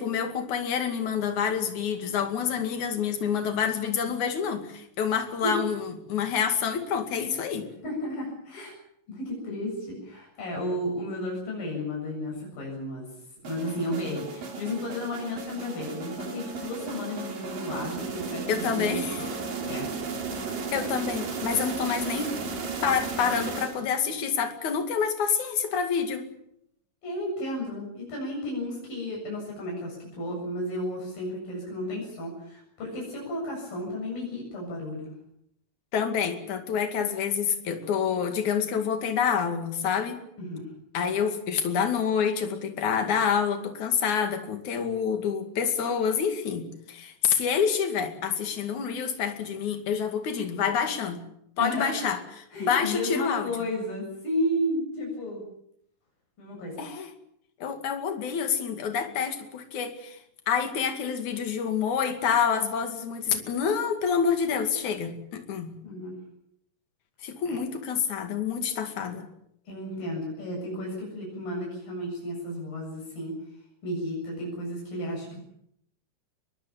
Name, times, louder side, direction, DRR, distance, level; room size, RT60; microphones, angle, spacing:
voice 1, 0.0-7.7 18.5-19.2 20.7-22.4 22.8-26.3 35.9-40.2 40.9-51.2 51.6-52.2 52.6-53.5 56.8-57.1 57.6-60.2 60.5-65.7 67.2-69.3, left 7 dB, 60° left, 6 dB, 3.6 m, -27 dB
voice 2, 7.8-8.7 9.1-13.1 13.4-19.9 27.0-35.1 40.4-40.7 51.6-52.1 52.5-55.4 56.4-56.8 65.8-66.1 67.5-67.6 69.7-73.4 73.8-75.4, left 1 dB, 85° left, -2 dB, 9.3 m, -33 dB
sound 1, 13.4-24.1, right 4 dB, 75° right, 5.0 m, -35 dB
23.5 x 22.0 x 7.4 m, 0.74 s
omnidirectional pair, 3.9 m